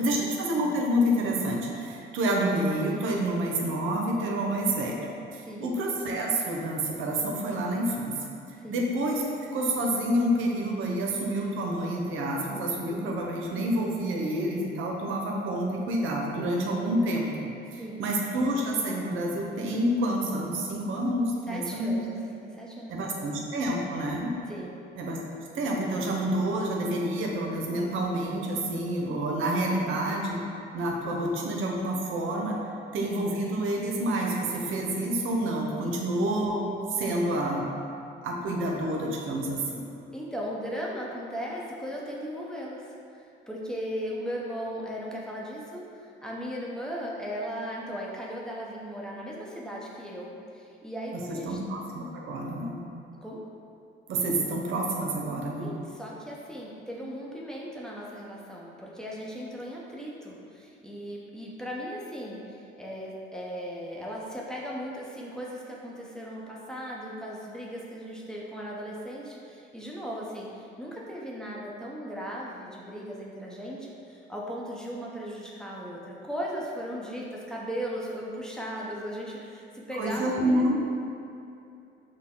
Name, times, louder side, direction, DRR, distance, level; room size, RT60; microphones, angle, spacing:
voice 1, 0.0-5.0 5.3-8.4 8.7-9.2 9.5-22.0 22.9-24.3 25.0-25.2 25.5-30.4 30.7-32.6 32.9-37.7 38.2-39.8 51.1-52.8 54.1-55.7 80.0-80.8, right 1 dB, 85° right, -1 dB, 0.7 m, -28 dB
voice 2, 5.4-5.8 8.5-8.9 17.8-18.0 21.5-22.1 22.4-23.6 24.0-24.2 24.5-24.8 35.8-36.0 37.0-37.3 40.1-51.6 53.2-53.4 55.5-80.8, equal, 5° left, -4 dB, 0.8 m, -37 dB
6.5 x 2.2 x 3.6 m, 2.7 s
cardioid pair, 90°, 20 cm